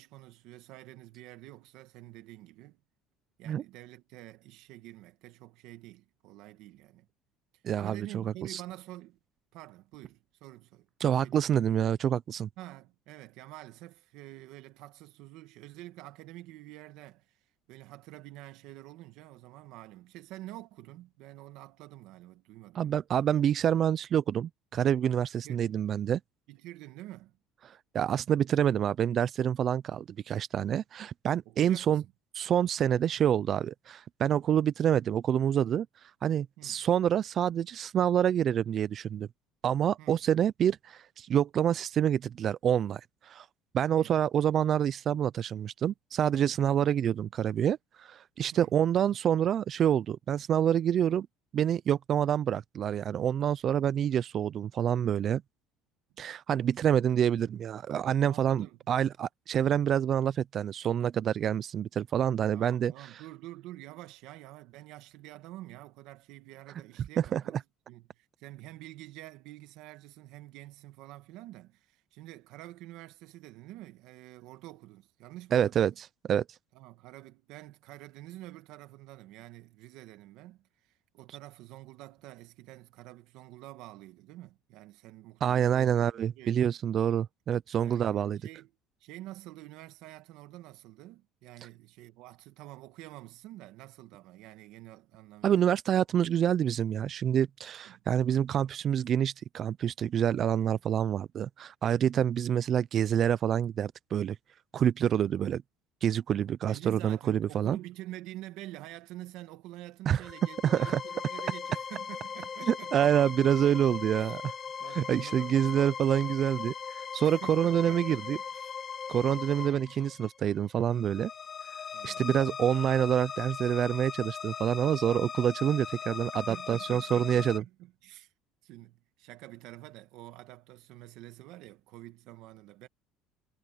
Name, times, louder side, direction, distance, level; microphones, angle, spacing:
voice 1, 0.0-2.8 3.4-7.1 7.8-9.2 9.5-11.5 12.6-17.4 17.7-23.0 25.4-25.7 26.5-27.3 31.5-32.0 36.6-36.8 40.0-40.2 43.9-44.1 48.5-48.7 58.3-58.8 62.5-75.9 76.7-86.0 86.4-86.7 87.8-88.7 89.0-95.6 97.8-98.0 106.6-114.4 114.8-115.9 117.2-118.7 119.5-119.8 121.9-122.3 126.3-128.3 128.6-132.9, right 16 dB, 70° right, 2.1 m, -48 dB
voice 2, 7.6-8.6 11.0-12.5 22.8-26.2 27.7-32.0 32.3-39.3 39.6-43.5 43.7-51.3 51.5-55.4 56.2-63.1 67.2-67.4 75.5-76.6 85.4-88.4 95.4-104.4 104.7-105.6 106.0-107.8 110.1-110.2 110.6-111.0 112.7-114.5 114.9-118.4 119.1-121.3 122.0-127.6, right 9 dB, 40° right, 0.4 m, -27 dB
sound 1, 110.2-127.6, left 6 dB, 30° left, 0.8 m, -40 dB
cardioid pair, 135°, 0 cm